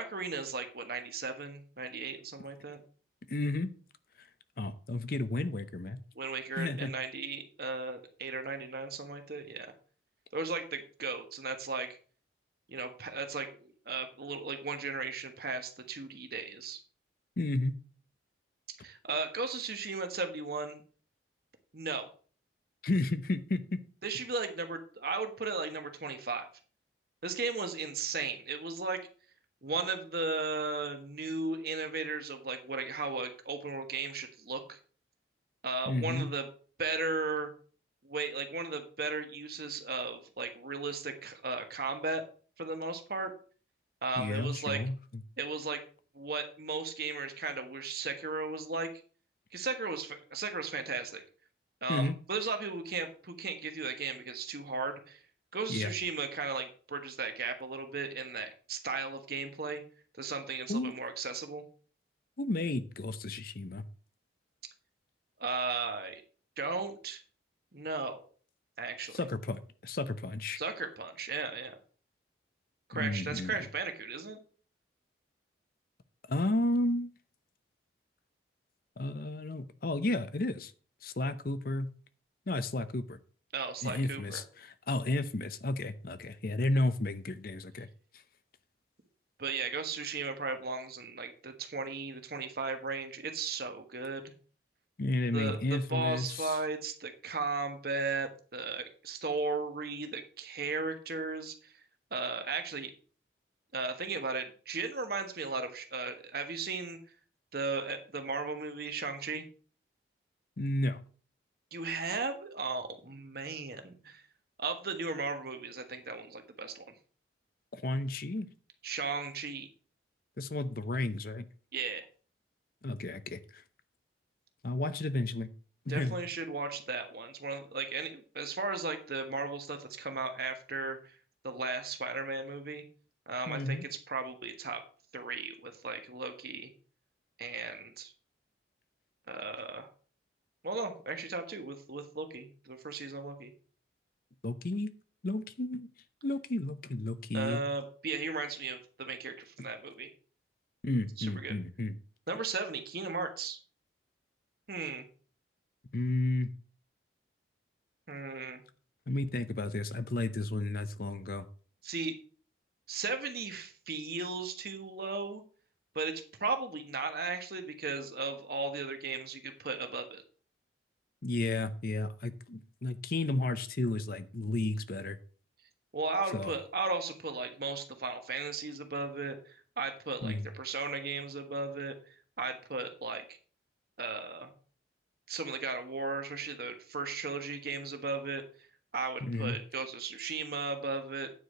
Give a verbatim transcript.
Ocarina is like, what, ninety-seven, ninety-eight, something like that? Mm-hmm. Oh, don't forget Wind Waker, man. Wind Waker in ninety-eight uh, or ninety-nine, something like that, yeah. Those are like the GOATs, and that's like, you know, that's like uh, a little, like one generation past the two D days. Mm-hmm. Uh, Ghost of Tsushima at seventy-one, no. This should be like number, I would put it like number twenty-five. This game was insane. It was like one of the new innovators of like what a, how an open world game should look. Uh, mm-hmm. One of the better way, like one of the better uses of like realistic uh, combat for the most part. Um, yeah, it was sure. like it was like what most gamers kind of wish Sekiro was like. Because Sekiro was Sekiro was fantastic. Um, mm-hmm. But there's a lot of people who can't who can't get through that game because it's too hard. Ghost of yeah. Tsushima kind of like bridges that gap a little bit in that style of gameplay to something that's who, a little bit more accessible. Who made Ghost of Tsushima? I don't know, actually. Sucker Punch. Sucker Punch. Sucker Punch. Yeah, yeah. Crash. Mm-hmm. That's Crash Bandicoot, isn't it? Um. Uh. No. Oh yeah, it is. Sly Cooper. No, it's Sly Cooper. Oh, Sly yeah, Cooper. Oh, Infamous. Okay, okay. Yeah, they're known for making good games. Okay. But yeah, Ghost of Tsushima probably belongs in like the twenty, the twenty-five range. It's so good. Yeah, the, the boss fights, the combat, the story, the characters. Uh, actually, uh, thinking about it, Jin reminds me a lot of. Uh, have you seen the the Marvel movie Shang-Chi? No. You have? Oh man. Of the newer Marvel movies, I think that one's like the best one. Quan Chi? Shang-Chi. This one with the rings, right? Yeah. Okay, okay. I'll watch it eventually. Definitely should watch that one. It's one of like any as far as like the Marvel stuff that's come out after the last Spider-Man movie. Um, mm-hmm. I think it's probably top three with like Loki and uh, well, no, actually top two with with Loki, the first season of Loki. Loki, Loki, Loki, Loki, Loki. Uh, yeah, he reminds me of the main character from that movie. Mm, Super mm, good. Mm, mm. Number seventy, Kingdom Hearts. Hmm. Hmm. Hmm. Let me think about this. I played this one not too long ago. See, seventy feels too low, but it's probably not actually because of all the other games you could put above it. Yeah, yeah. I, like Kingdom Hearts two is like leagues better. Well, I would so. put. I would also put like most of the Final Fantasies above it. I'd put like mm. the Persona games above it. I'd put like uh, some of the God of War, especially the first trilogy games above it. I would mm. put Ghost of Tsushima above it.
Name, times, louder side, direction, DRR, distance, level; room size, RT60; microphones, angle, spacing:
voice 1, 0.0-2.8 6.1-9.7 10.3-12.0 12.7-16.8 18.8-20.8 21.7-22.1 24.0-26.5 27.2-29.0 29.6-34.8 35.6-36.5 36.8-37.5 38.0-42.2 42.6-43.3 44.0-44.8 45.4-45.8 46.1-48.9 49.5-51.2 51.8-55.2 55.5-59.8 60.2-61.6 65.4-66.2 66.6-67.2 67.7-68.3 68.8-69.1 70.6-71.8 72.9-74.4 83.5-84.4 89.4-94.3 95.3-101.7 102.1-102.9 103.7-107.0 107.5-109.4 111.7-114.2 114.6-116.9 118.8-119.7 121.7-122.0 125.9-131.1 131.4-132.8 133.3-133.8 134.1-134.8 135.1-136.7 137.4-138.1 139.3-139.9 140.6-143.5 147.3-150.1 151.2-151.5 152.3-153.6 154.7-155.0 158.1-158.6 161.8-162.1 162.9-165.4 165.9-170.2 175.9-181.9 182.4-183.4 184.0-184.5 185.3-188.4 188.9-191.3, right 4 dB, 55° right, 7 dB, 1.3 m, -36 dB
voice 2, 3.3-3.7 4.6-6.0 6.6-6.9 17.4-17.8 22.8-23.8 35.9-36.3 44.2-45.0 51.9-52.2 55.7-55.9 60.7-60.9 62.4-63.8 69.1-70.6 72.9-73.5 76.3-77.1 79.0-80.7 81.0-81.9 82.5-83.2 83.8-87.9 95.0-96.6 110.6-111.0 117.7-118.5 120.4-121.5 122.8-123.6 124.6-125.5 125.9-126.2 133.5-133.8 144.4-144.9 145.2-145.9 146.2-147.6 150.8-152.0 155.9-156.5 159.1-161.5 171.2-175.2 176.3-176.5 180.2-180.5 189.2-189.6, left 2 dB, 50° left, 13 dB, 0.7 m, -32 dB
9.4 x 4.9 x 6.4 m, 0.41 s
head